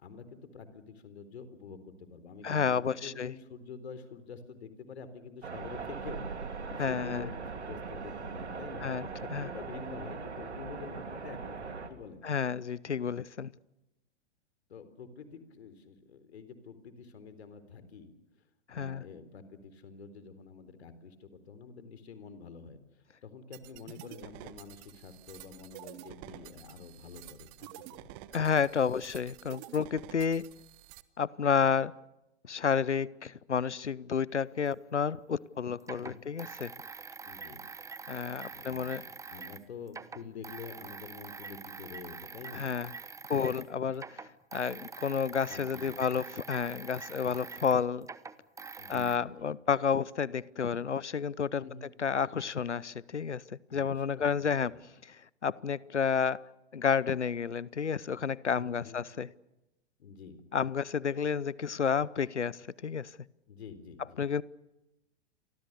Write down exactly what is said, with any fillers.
আমরা কিন্তু প্রাকৃতিক সৌন্দর্য উপভোগ করতে পারবো। আমি কিন্তু হ্যাঁ, রাতে যখন অবশ্যই। সূর্যোদয়, সূর্যাস্ত দেখতে পারি, আপনি কিন্তু শহরে থেকেও হ্যাঁ, হ্যাঁ। সূর্যোদয়, সূর্যাস্ত দেখতে পারেন, তাই না? হ্যাঁ, ঠ হ্যাঁ। ব্যাপারটা ভিন্ন হয় কিন্তু উপভোগের ব্যাপারটা একই থাকে। কি বলেন? হ্যাঁ, জি ঠিক বলেছেন। তো প্রকৃতিক এ স এই যে প্রকৃতির সঙ্গে যে আমরা থাকি, আ হ্যাঁ। এ প্রাকৃতিক সৌন্দর্য যখন আমাদেরকে আকৃষ্ট করে, তখন আমাদের নিশ্চয়ই মন ভালো হয়। তখন কি আপনি মনে করেন যে আমাদের মানসিক স্বাস্থ্য বা মনোবলকে এটি আ আরো ভালো করে, বৃদ্ধি করে? হ্যাঁ, এটা অবশ্যই। কারণ প্রকৃতি আপনার শারীরিক, মানসিক দুই টাকে আপনার উৎফুল্ল করবে। ঠিক আছে? জি। অ্যা আপনি মনে আমরা তো ফুল দেখলে আমাদের মন পুলকিত হয়ে ওঠে, তাই না? হ্যাঁ, ফুল আবার আ কোনো গাছে যদি ভালো ফ হ্যাঁ, গাছে ভালো ফল আ জি, জি, জি। প পাকা অবস্থায় দেখতে পারেন। অবশ্যই কিন্তু ওটার হুম, প্রতি হুম। একটা আকর্ষণ আসে। ঠিক আছে? যেমন মনে আকর্ষণ করেন যে আসে। হ্যাঁ, আপনি একটা গার্ডেনে গেলেন। ঠিক আছে? ওখানে একটা আম হুম, গাছ হুম। আছে। জি। আম গাছে দেখলেন যে কিছু আম পেকে আছে। ঠিক আছে? জি, জি, জি। আপনি কিন্তু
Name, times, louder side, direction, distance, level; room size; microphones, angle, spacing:
voice 1, 0.0-6.3 6.7-12.2 14.7-18.1 18.7-28.4 36.0-36.3 37.3-37.6 38.5-42.7 45.5-46.0 48.8-49.5 51.6-51.9 53.7-54.8 58.5-59.1 60.0-60.4 63.5-64.2, left 5 dB, 65° left, 4.0 m, -47 dB
voice 2, 2.4-3.3 6.8-7.3 8.8-9.5 12.2-13.5 18.7-19.0 28.3-30.4 31.2-32.0 32.5-36.7 38.1-39.0 42.5-42.9 43.3-44.2 44.5-48.1 48.9-51.6 52.0-54.7 55.1-55.2 55.4-56.5 56.7-59.3 60.5-63.1 64.2-64.4, left 6 dB, 85° left, 0.8 m, -30 dB
sound 1, 5.4-11.9, right 5 dB, 75° right, 3.1 m, -40 dB
sound 2, 23.5-31.0, right 16 dB, 40° right, 1.4 m, -50 dB
sound 3, 34.7-34.8 35.8-39.6 39.9-43.7 43.9-49.2, right 5 dB, 10° right, 1.0 m, -45 dB
29.5 x 24.0 x 6.8 m
figure-of-eight pair, 105°, 34 cm